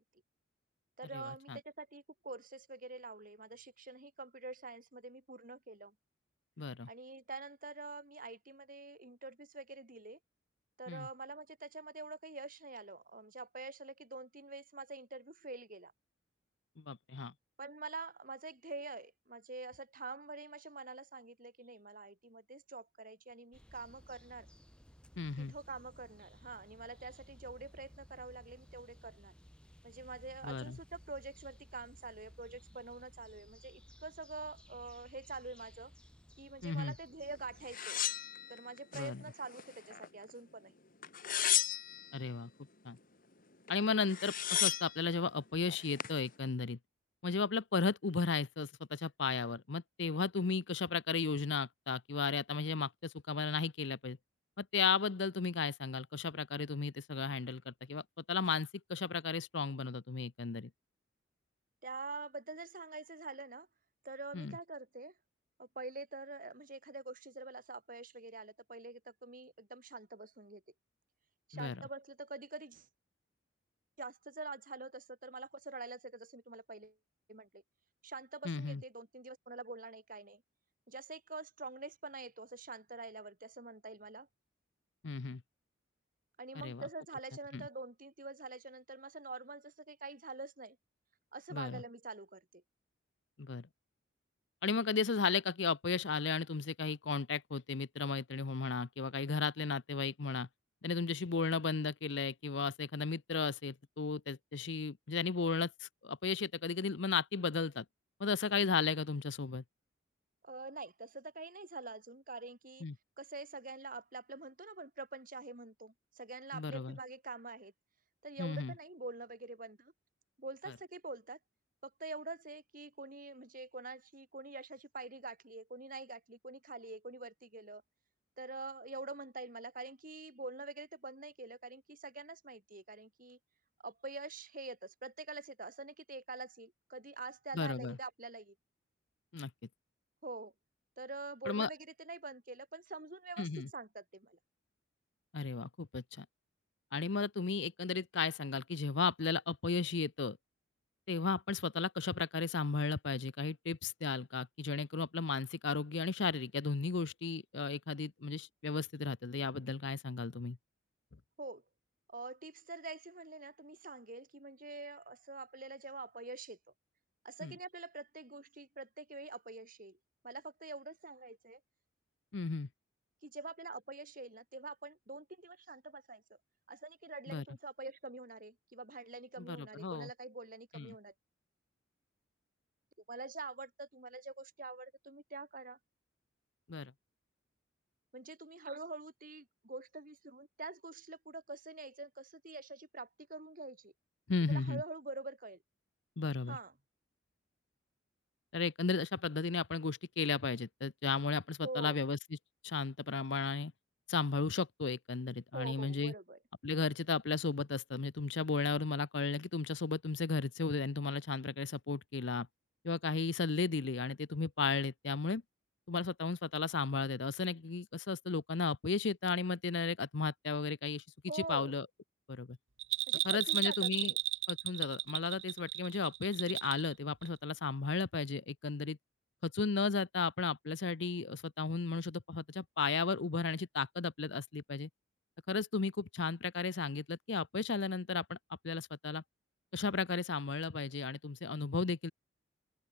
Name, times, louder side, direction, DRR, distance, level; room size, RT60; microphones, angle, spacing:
voice 1, 1.0-5.9 6.9-10.2 10.8-15.9 17.6-24.5 25.4-29.3 29.8-35.9 36.4-38.0 38.5-40.7 61.8-63.7 64.0-65.1 65.6-70.6 71.5-72.9 74.0-77.0 77.3-77.6 78.0-80.4 80.9-84.3 86.4-90.8 91.3-92.6 110.4-112.8 113.2-117.7 118.2-119.9 120.4-121.4 121.8-127.8 128.4-133.4 133.8-138.5 140.2-140.5 141.0-144.4 161.4-161.6 162.1-166.6 167.2-170.0 170.2-171.6 173.2-176.4 176.7-181.1 183.1-185.8 188.1-193.9 194.4-195.6 196.5-196.7 201.6-202.0 205.5-206.4 221.3-221.7 223.1-224.2, right 3 dB, 45° right, 3.0 m, -46 dB
voice 2, 6.6-6.9 10.9-11.1 16.8-17.3 25.2-25.5 30.4-30.8 36.6-36.9 38.9-39.2 42.1-42.5 42.8-43.0 43.7-46.8 47.2-54.2 54.6-58.0 58.3-60.7 64.3-64.6 71.5-71.8 78.4-78.8 85.0-85.4 86.6-86.8 87.5-87.6 91.5-91.8 93.4-93.7 94.6-100.5 100.8-107.8 108.2-109.6 112.8-112.9 116.5-117.0 118.4-118.7 137.5-138.0 139.3-139.5 141.5-141.7 143.4-143.7 145.3-146.3 146.9-150.4 151.1-160.6 167.4-167.5 172.3-172.7 177.3-177.4 179.4-180.1 180.7-180.9 186.7-186.9 194.3-194.8 196.2-196.6 198.5-202.2 202.6-203.7 204.1-206.1 206.6-212.5 212.8-215.4 215.9-221.0 221.5-221.9 222.3-222.6 223.2-224.1 224.5-229.0 229.4-234.9 235.5-238.4 238.6-239.2 239.7-242.1, left 5 dB, 65° left, 0.6 m, -34 dB
sound 1, 23.5-37.8, equal, 5° left, 5.9 m, -60 dB
sound 2, 37.7-39.1 39.5-40.3 41.0-42.1 43.7-43.8 44.0-45.0 45.7-46.2, left 11 dB, 45° left, 2.6 m, -34 dB
Bell, 222.8-226.9 227.2-227.3, right 16 dB, 90° right, 1.3 m, -34 dB
open air
head